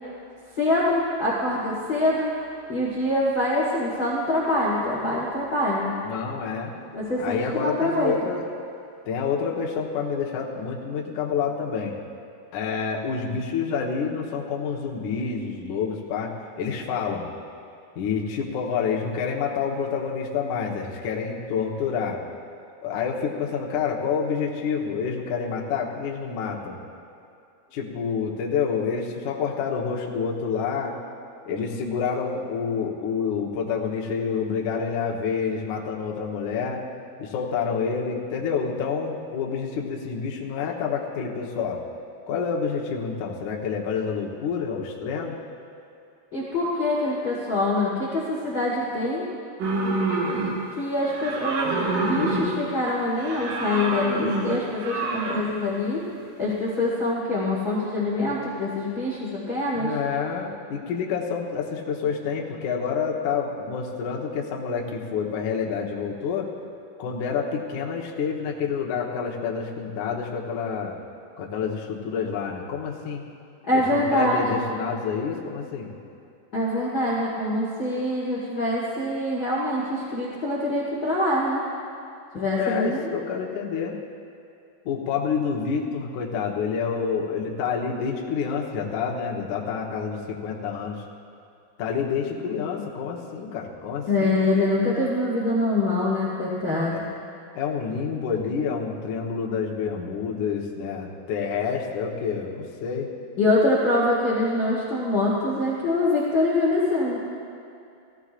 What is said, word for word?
cedo, acorda cedo e o dia vai assim, só no trabalho, trabalho, trabalho. Não, é. Você Aí sente que não agora tem a aproveita. outra, tem a outra questão que vai me deixar muito, muito encabulado também. É, os bichos ali não são como os zumbis, os lobos, pá, eles falam. E tipo, agora eles não querem matar o protagonista mais, eles querem torturar. Aí eu fico pensando, cara, qual é o objetivo? Eles não querem matar? Por que eles não matam? Tipo, entendeu? Eles só cortaram o rosto do outro lá, eles seguraram o, o, o protagonista e obrigaram ele a ver eles matando outra mulher e soltaram ele, entendeu? Então o objetivo desses bichos não é acabar com aquele pessoal. Qual é o objetivo então? Será que ele é para da loucura, ao extremo? E por que aquele pessoal, né? O que, que essa cidade tem que as pessoas, os bichos ficaram ali, não saem dali, e as pessoas ficam presas ali? As pessoas são o quê? Uma fonte de alimento para esses bichos apenas? É, e que ligação essas pessoas têm? Porque agora tá mostrando que essa mulher que foi para a realidade e voltou, quando era pequena esteve naquele lugar com aquelas pedras pintadas, com, aquela, com aquelas estruturas lá, né? Como assim? É Eles são verdade. destinados a isso? Como assim? É verdade, é como se já tivesse realmente escrito que ela teria que ir pra lá, né? Tivesse É isso que ali. eu quero entender. O pobre do Victor, coitado, ele é o, ele tá ali desde criança, já tá, né? Ele já tá na casa dos cinquenta anos. Tá ali desde criança, como assim, cara? Como assim? É, ele nunca teve uma vida normal, né, coitado? É um limbo ali, é um triângulo das Bermudas, né? Terrestre, é o quê? Não sei. E outra prova que eles não estão mortos é que o Victor envelheceu.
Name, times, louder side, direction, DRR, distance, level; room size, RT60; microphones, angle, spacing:
voice 1, 0.6-2.3 2.7-5.9 6.9-8.1 46.3-49.2 50.8-56.0 56.4-60.0 73.7-74.7 76.5-81.6 82.3-83.2 94.1-97.0 103.4-107.2, left 2 dB, 60° left, -7 dB, 1.0 m, -24 dB
voice 2, 6.0-6.7 7.2-8.4 9.0-11.9 12.5-17.3 17.9-22.2 22.8-26.8 27.7-30.9 31.5-36.8 37.2-41.8 42.3-45.3 59.7-66.5 67.0-71.0 71.4-73.2 73.7-75.9 82.5-83.9 84.8-91.0 91.8-94.4 96.9-97.0 97.5-103.1, left 6 dB, 85° left, -2 dB, 1.7 m, -28 dB
sound 1, 49.6-50.8 51.1-52.7 53.2-55.6, right 2 dB, 65° right, 2.5 m, -27 dB
18.0 x 15.0 x 2.5 m, 2.5 s
omnidirectional pair, 5.3 m